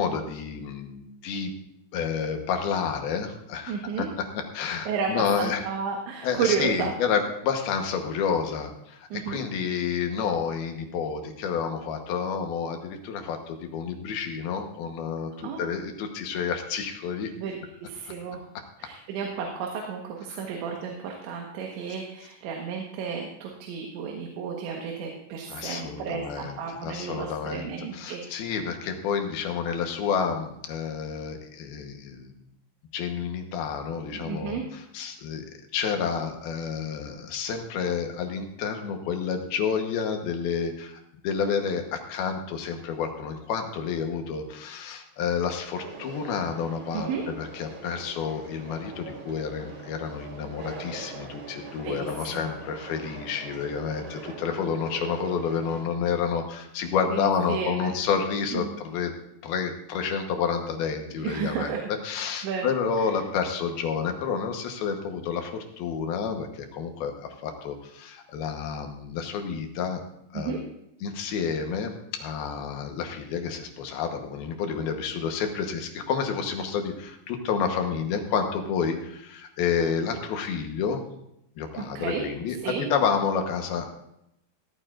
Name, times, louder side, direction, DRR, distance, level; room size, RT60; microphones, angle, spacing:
voice 1, 0.0-1.5 1.9-4.3 4.5-5.6 6.2-17.3 20.3-20.4 25.5-26.5 26.8-27.7 27.9-32.4 32.9-35.4 35.7-41.0 41.2-59.1 59.4-61.7 62.0-70.0 70.3-70.6 71.0-81.0 81.6-83.9, left 6 dB, 70° left, 4 dB, 2.8 m, -29 dB
voice 2, 3.7-4.1 4.9-6.9 9.1-9.4 15.4-15.6 17.4-18.5 18.8-28.4 34.1-34.7 46.9-47.2 51.8-52.4 57.1-57.9 58.5-58.8 61.1-61.9 62.4-62.7 63.0-63.2 70.3-70.6 81.7-82.3 82.6-82.9, right 6 dB, 90° right, 0 dB, 3.7 m, -32 dB
Conversation, 45.8-55.8, right 3 dB, 50° right, 4.2 m, -42 dB
16.5 x 13.5 x 2.5 m, 0.80 s
omnidirectional pair, 5.1 m